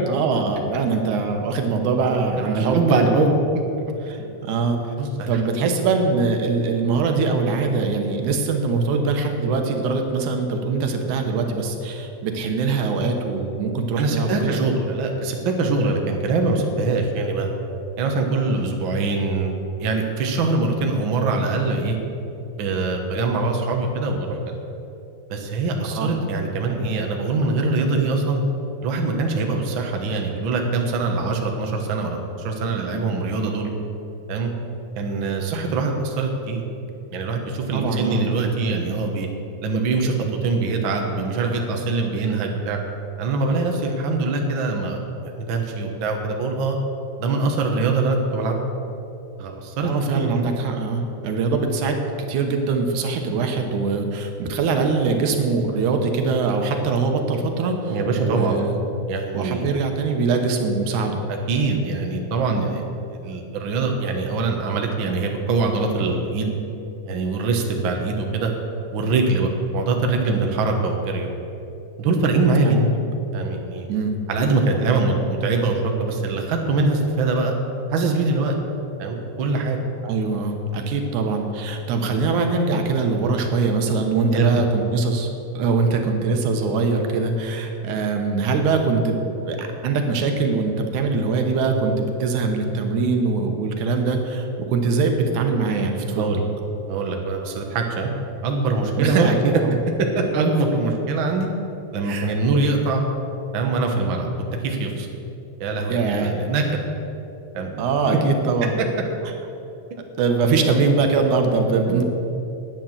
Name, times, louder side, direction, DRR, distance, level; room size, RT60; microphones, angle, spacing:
voice 1, 0.1-2.8 4.1-5.0 5.3-14.6 25.9-26.1 37.7-38.2 49.8-52.0 52.3-57.9 58.2-58.8 59.3-61.2 72.6-72.9 73.9-74.2 80.0-85.3 85.6-89.2 89.5-96.3 99.0-99.8 102.0-102.3 105.9-106.3 107.8-108.8 110.2-112.0, right 4 dB, 90° right, 4 dB, 2.6 m, -22 dB
voice 2, 2.1-3.3 4.2-4.3 5.0-5.4 14.0-17.5 18.0-22.0 22.5-24.5 25.3-28.4 28.8-33.7 34.3-34.5 35.0-36.6 37.1-39.3 39.6-40.1 40.4-42.8 43.2-46.8 47.2-48.6 49.4-50.4 57.9-58.6 59.1-59.7 61.3-62.8 63.1-66.5 67.1-68.5 68.9-71.3 72.0-72.8 73.3-73.9 74.3-77.5 77.9-78.5 79.0-79.8 84.3-84.5 96.1-96.4 96.9-98.1 98.4-99.3 100.1-101.5 101.9-103.0 103.5-105.1 105.6-106.8 107.5-107.7 108.1-108.2 110.5-110.7 111.9-112.0, right 3 dB, 50° right, 2 dB, 1.7 m, -23 dB
11.0 x 8.9 x 7.3 m, 2.8 s
omnidirectional pair, 3.4 m